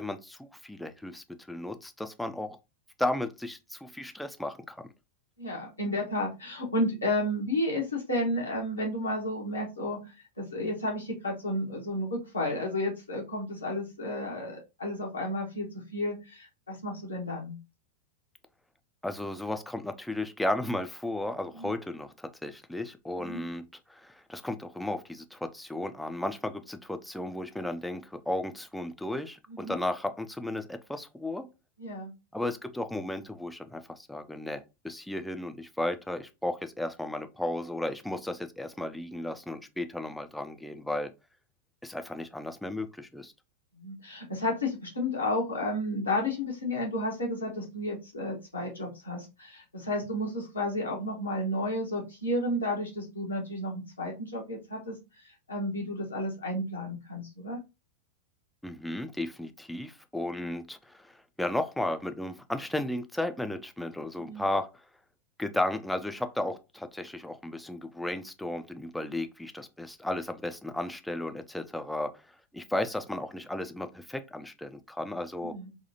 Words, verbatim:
wenn man zu viele Hilfsmittel nutzt, dass man auch damit sich zu viel Stress machen kann. Ja, in der Tat. Und, ähm, wie ist es denn, ähm, wenn du mal so merkst: „Oh, das jetzt habe ich hier grad so 'n so 'n Rückfall. Also, jetzt, äh, kommt das alles äh, alles auf einmal viel zu viel.“ Was machst du denn dann? Also, so was kommt natürlich gerne mal vor, also Mhm. heute noch tatsächlich. Mhm. Und das kommt auch immer auf die Situation an. Manchmal gibt's Situationen, wo ich mir dann denke: „Augen zu und durch“, und Mhm. danach hat man zumindest etwas Ruhe. Ja. Aber es gibt auch Momente, wo ich dann einfach sage: „Ne, bis hierhin und nicht weiter. Ich brauche jetzt erst mal meine Pause oder ich muss das jetzt erst mal liegen lassen und später noch mal drangehen“, weil es einfach nicht anders mehr möglich ist. Mhm. Es hat sich bestimmt auch, ähm, dadurch 'n bisschen geändert du hast ja gesagt, dass du jetzt, äh, zwei Jobs hast. Das heißt, du musst es quasi auch noch mal neu sortieren, dadurch, dass du natürlich noch 'n zweiten Job jetzt hattest, ähm, wie du das alles einplanen kannst, oder? Mhm, definitiv. Und ja, noch mal mit 'nem anständigen Zeitmanagement oder so 'n Mhm. paar Gedanken. Also, ich habe da auch tatsächlich auch 'n bisschen gebrainstormt und überlegt, wie ich das best alles am besten anstelle und et cetera. Ich weiß, dass man auch nicht alles immer perfekt anstellen kann. Also Mhm.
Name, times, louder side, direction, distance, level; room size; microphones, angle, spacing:
voice 1, 0.0-2.6 3.0-4.8 19.0-23.6 23.9-31.5 32.3-41.1 41.8-43.3 58.6-64.8 65.4-75.5, left 1 dB, 5° left, 0.4 m, -34 dB
voice 2, 5.4-17.6 21.5-21.7 23.2-23.4 29.5-29.7 31.8-32.1 43.8-57.6 64.2-64.4 69.1-69.2 75.4-75.7, left 1 dB, 80° left, 1.2 m, -32 dB
4.2 x 2.3 x 2.7 m
figure-of-eight pair, 90°, 0 cm